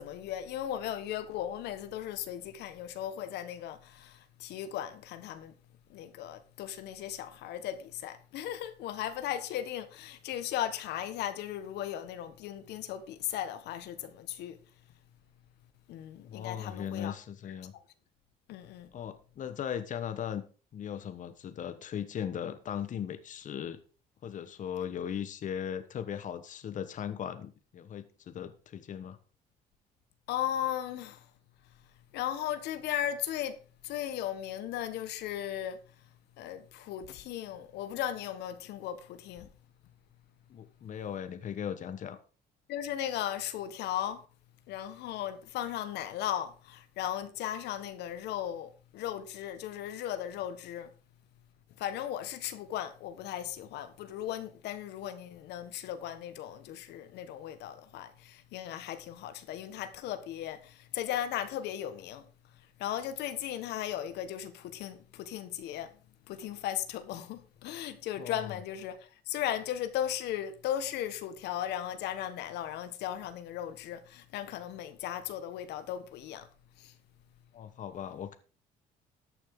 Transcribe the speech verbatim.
么约，因为我没有约过，我每次都是随机看，有时候会在那个体育馆看他们那个都是那些小孩在比赛，我还不太确定，这个需要查一下，就是如果有那种冰冰球比赛的话是怎么去，嗯，应该他哦，原来们会要，是这样。嗯嗯。哦，那在加拿大，你有什么值得推荐的当地美食，或者说有一些特别好吃的餐馆，也会值得推荐吗？嗯，然后这边儿最最有名的就是呃普汀，我不知道你有没有听过普汀，我没有诶，你可以给我讲讲。就是那个薯条，然后放上奶酪，然后加上那个肉肉汁，就是热的肉汁。反正我是吃不惯，我不太喜欢。不，如果你但是如果你能吃得惯那种就是那种味道的话，应该还挺好吃的，因为它特别在加拿大特别有名。然后就最近它还有一个就是普汀普汀节，普汀 festival，就是专门哦，就是虽然就是都是都是薯条，然后加上奶酪，然后浇上那个肉汁，但是可能每家做的味道都不一样。哦，好吧，我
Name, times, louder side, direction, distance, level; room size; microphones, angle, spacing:
voice 1, 0.0-5.5 5.9-14.6 15.9-17.1 17.4-17.8 18.5-18.9 30.3-31.3 32.1-36.1 36.4-39.5 42.7-44.2 44.7-50.9 51.8-66.0 66.3-76.5 76.8-77.0, left 11 dB, 80° left, 1.5 m, -37 dB
voice 2, 16.2-17.7 18.9-20.4 20.7-23.8 24.2-29.2 40.5-42.2 68.2-68.5 77.5-78.4, left 9 dB, 50° left, 1.2 m, -38 dB
13.5 x 9.1 x 3.8 m
cardioid pair, 110°, 17 cm